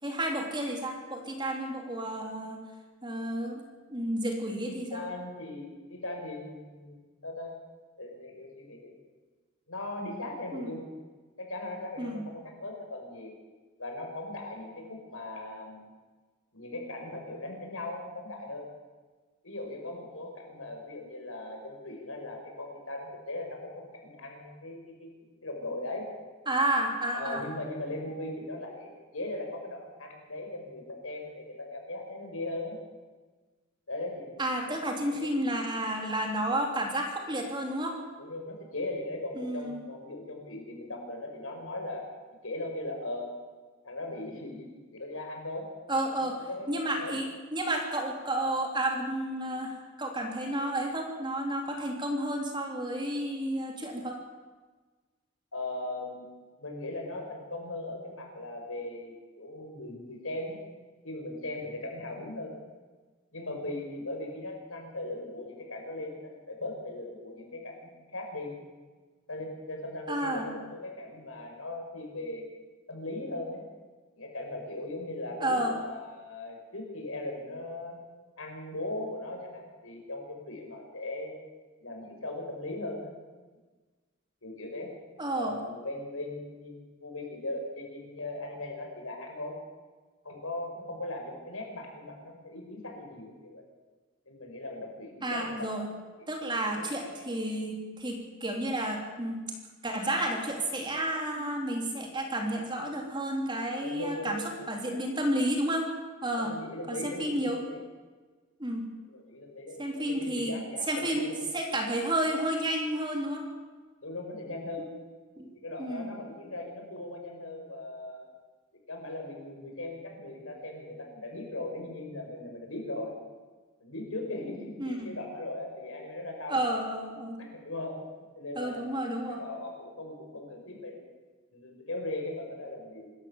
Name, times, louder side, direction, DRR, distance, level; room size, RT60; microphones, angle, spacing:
voice 1, 0.0-2.6 3.0-3.6 3.9-5.0 10.5-10.7 12.0-12.3 26.5-27.4 34.4-37.9 39.3-39.8 45.9-46.3 46.7-54.2 70.1-70.5 75.4-75.7 85.2-85.6 95.2-95.9 96.3-99.4 99.8-105.9 106.2-106.6 106.9-107.7 108.6-108.9 109.8-110.6 110.9-113.5 115.4-115.5 115.8-116.1 124.8-125.1 126.5-127.4 128.5-129.4, right 1 dB, 20° right, 2 dB, 3.4 m, -31 dB
voice 2, 4.7-7.5 8.0-8.9 9.7-10.8 11.4-13.3 13.8-15.9 16.5-18.7 19.4-26.1 27.1-32.8 33.9-34.8 35.1-35.3 38.2-42.0 42.4-43.3 43.8-45.7 46.4-47.2 55.5-56.3 56.6-60.6 61.0-62.6 63.3-68.5 69.3-72.5 72.9-73.6 74.2-78.0 78.4-81.4 81.8-83.1 84.4-84.9 85.4-89.5 90.2-93.6 94.3-95.7 96.6-96.9 103.8-104.6 106.4-107.8 109.1-111.4 114.0-114.9 115.6-118.3 118.9-123.1 123.8-126.7 127.5-128.0 128.4-128.8 129.3-131.0 131.5-133.1, left 2 dB, 80° left, 2 dB, 5.5 m, -39 dB
26.0 x 13.5 x 7.3 m, 1.3 s
head